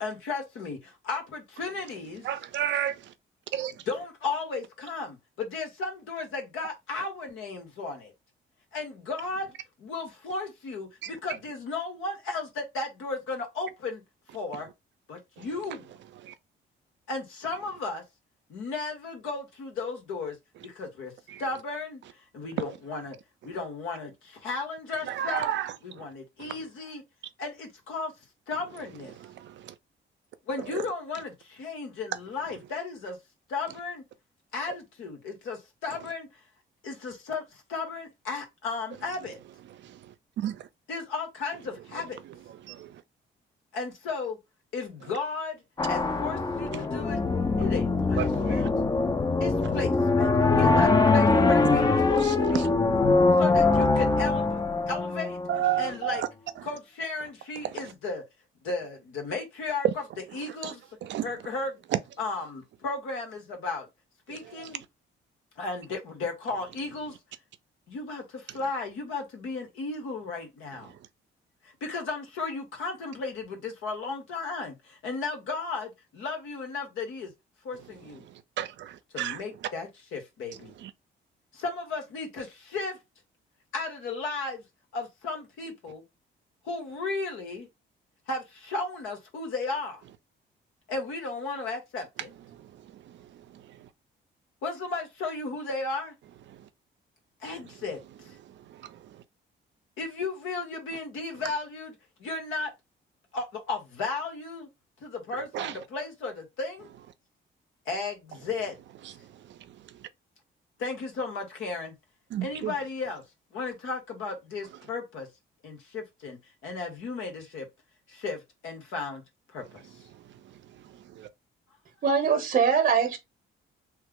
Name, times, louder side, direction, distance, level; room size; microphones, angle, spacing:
voice 1, 0.0-2.3 3.9-8.1 8.7-14.0 14.3-14.7 15.1-15.9 17.1-18.0 18.5-20.4 20.6-21.1 21.4-23.2 23.4-25.5 25.8-27.0 27.4-28.1 28.5-29.1 30.5-33.2 33.5-34.0 34.5-36.3 36.8-39.4 40.9-42.2 43.7-44.4 44.7-45.6 45.9-47.2 47.6-48.7 49.4-52.7 53.4-55.4 55.8-56.2 56.6-58.2 58.6-59.9 60.3-60.8 61.2-61.8 62.2-63.9 64.3-64.8 65.6-67.2 67.9-70.9 71.6-77.3 77.6-78.2 79.1-80.7 81.5-83.0 83.7-84.6 84.9-86.0 86.6-87.7 88.3-90.0 90.9-92.3 94.6-96.1 97.4-98.4 100.0-102.7 103.3-104.7 105.0-106.9 107.9-108.8 110.8-111.9 112.4-113.2 113.5-115.3 115.6-117.7 118.1-119.2 119.5-120.0, left 3 dB, 90° left, 1.2 m, -35 dB
voice 2, 2.2-3.1 3.5-3.7 11.0-11.1 15.4-15.5 16.2-16.3 21.3-21.4 25.1-25.7 26.0-26.1 26.4-26.5 29.3-29.7 39.8-40.0 40.4-40.6 42.6-42.9 48.2-48.7 52.2-52.6 55.5-56.3 60.6-60.7 61.0-61.2 64.3-64.7 78.6-79.4 80.8-80.9 92.6-93.2 93.5-93.6 98.7-99.2 105.5-105.7 112.3-112.7 121.2-121.3, right 12 dB, 65° right, 0.5 m, -32 dB
sound 1, 45.8-55.8, left 3 dB, 20° left, 0.5 m, -23 dB
voice 3, 122.0-123.2, right 6 dB, 45° right, 0.8 m, -22 dB
3.2 x 2.0 x 3.5 m
cardioid pair, 90°, 20 cm